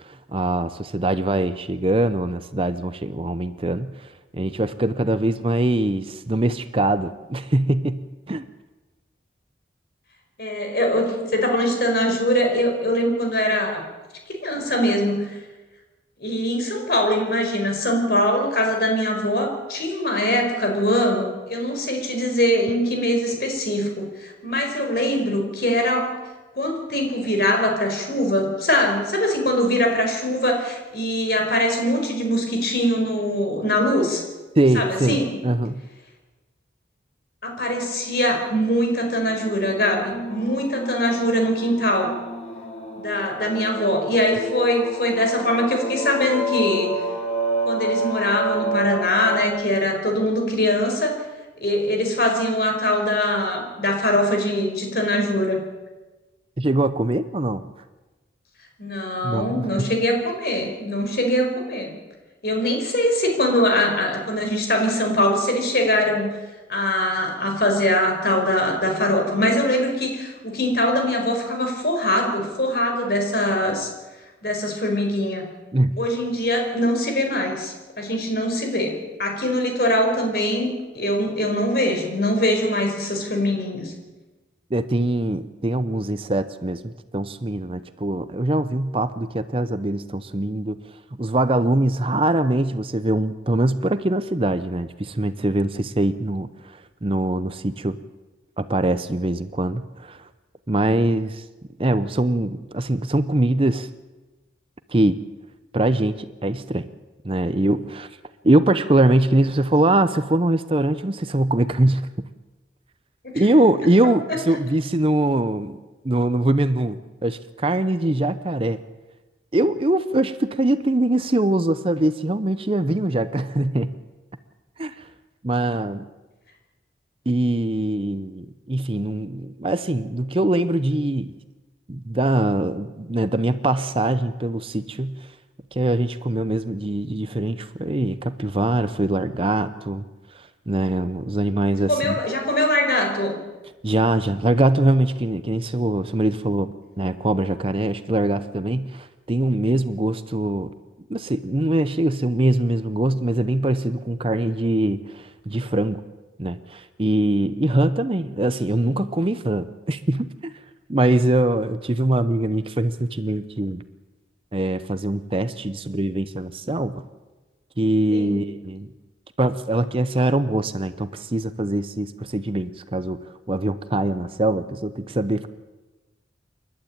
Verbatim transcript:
A sociedade vai chegando, né, as cidades vão, che- vão aumentando, e a gente vai ficando cada vez mais domesticado. É, eu- você está falando de Tanajura, eu, eu lembro quando eu era criança mesmo. E em São Paulo, imagina, São Paulo, casa da minha avó, tinha uma época do ano, eu não sei te dizer em que mês específico, mas eu lembro que era quando o tempo virava para chuva, sabe? Sabe assim, quando vira para chuva e aparece um monte de mosquitinho no, na luz? Sei, Sabe sei. assim? Aham. Aparecia muita tanajura, Gabi, muita tanajura no quintal da, da minha avó. E aí foi, foi dessa forma que eu fiquei sabendo que quando eles moravam no Paraná, né, que era todo mundo criança, e- eles faziam a tal da, da farofa de, de tanajura. Você chegou a comer ou não? Não, Não. não cheguei a comer, não cheguei a comer. Eu nem sei se quando a, a- quando a gente estava em São Paulo, se eles chegaram a, a fazer a tal da, da farofa, mas eu lembro que o quintal da minha avó ficava forrado, forrado dessas, dessas formiguinhas. Hoje em dia não se vê mais, a gente não se vê. Aqui no litoral também eu, eu não vejo, não vejo mais essas formiguinhas. É, tem, tem alguns insetos mesmo que estão sumindo, né? Tipo, eu já ouvi um papo do que até as abelhas estão sumindo. Os vagalumes, raramente você vê um, pelo menos por aqui na cidade, né? Dificilmente você vê, não sei se aí no, no, no sítio aparece de vez em quando. Mas, é, são, assim, são comidas que pra gente é estranho, né? Eu, eu particularmente, que nem você falou, ah, se eu for num restaurante, eu não sei se eu vou comer carne. Eu, eu, se eu visse no, no, no menu, acho que carne de jacaré, eu, eu, eu acho que ficaria tendencioso a saber se realmente ia vir um jacaré. Mas, e, enfim, não, mas assim, do que eu lembro de, da, né, da minha passagem pelo sítio, o que a gente comeu mesmo de, de diferente foi capivara, foi largato, né, os animais assim. Comeu, já comeu largato? Já, já. Lagarto realmente, que, que nem seu, seu marido falou, né? Cobra, jacaré, acho que lagarto também tem o mesmo gosto. Não sei, não é, chega a ser o mesmo, mesmo gosto, mas é bem parecido com carne de, de frango, né? E, e rã também. Assim, eu nunca comi rã, mas eu, eu tive uma amiga minha que foi recentemente é, fazer um teste de sobrevivência na selva, Sim. que, que pra- ela quer ser aeromoça, né? Então precisa fazer esses procedimentos. Caso o avião caia na selva, a pessoa tem que saber.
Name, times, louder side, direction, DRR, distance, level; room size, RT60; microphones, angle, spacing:
voice 1, 0.0-8.4 34.6-35.8 56.6-57.7 59.2-59.9 75.7-76.0 84.7-90.8 91.2-98.0 98.6-100.3 100.7-101.4 101.8-103.9 104.9-105.2 105.7-106.9 107.2-108.1 108.4-112.0 113.3-115.8 116.0-118.8 119.5-123.9 124.8-125.1 125.4-126.1 127.3-131.4 131.9-135.2 135.7-140.1 140.3-142.1 143.8-150.7 151.1-156.0 156.4-160.5 160.9-163.8 164.5-167.0 167.8-168.9 169.4-175.5, right 1 dB, 30° right, 13 dB, 0.7 m, -22 dB
voice 2, 10.4-13.8 14.3-15.3 16.2-26.1 26.5-34.2 34.7-35.3 37.4-42.1 43.0-47.0 47.6-51.2 51.6-55.6 58.8-61.9 62.4-66.4 66.7-73.9 74.4-75.4 76.0-78.9 79.2-83.9 114.1-114.2 141.9-143.4 158.8-159.0 168.1-168.4, left 1 dB, 60° left, 3 dB, 5.0 m, -22 dB
sound 1, 39.1-49.5, right 1 dB, 35° left, 3.7 m, -28 dB
28.5 x 12.0 x 8.8 m, 1.2 s
head